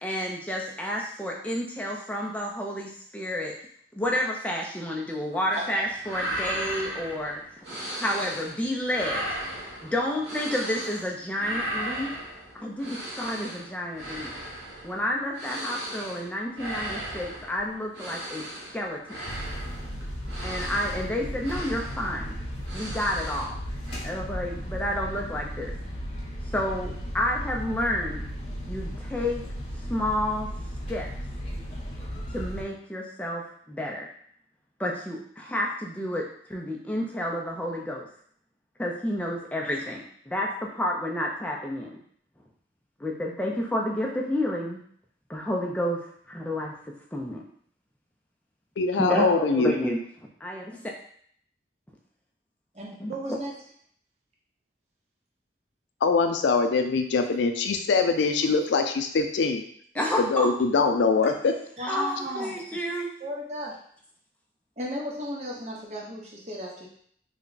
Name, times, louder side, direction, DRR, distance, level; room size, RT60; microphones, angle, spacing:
voice 1, 0.0-3.5 4.0-9.3 9.8-12.1 12.5-14.3 14.8-18.5 18.7-19.2 20.4-22.4 22.7-23.6 24.0-25.7 26.5-28.3 28.7-29.4 29.9-30.5 30.9-31.1 32.3-34.1 34.8-38.1 38.8-42.0 43.0-44.8 45.3-46.7 47.1-47.4 49.0-50.0 50.4-50.7 53.0-53.4 59.9-60.5 61.9-63.1, left 1 dB, 10° left, -1 dB, 0.4 m, -30 dB
voice 2, 5.3-5.6 50.7-50.8 52.7-53.5 58.4-58.5 59.9-60.2 61.2-61.3 61.8-62.6 63.2-63.8 64.8-66.9, equal, 40° right, -3 dB, 0.8 m, -35 dB
sound 1, 5.5-5.7 6.0-8.6 8.9-11.1 11.4-23.6 23.8-24.0, right 1 dB, 80° right, 0.9 m, -36 dB
sound 2, 19.3-32.6, equal, 35° left, 0.9 m, -35 dB
voice 3, 48.8-49.7 56.0-59.6 60.2-61.5, left 4 dB, 85° left, 6 dB, 0.4 m, -23 dB
3.4 x 2.1 x 3.9 m, 0.62 s
head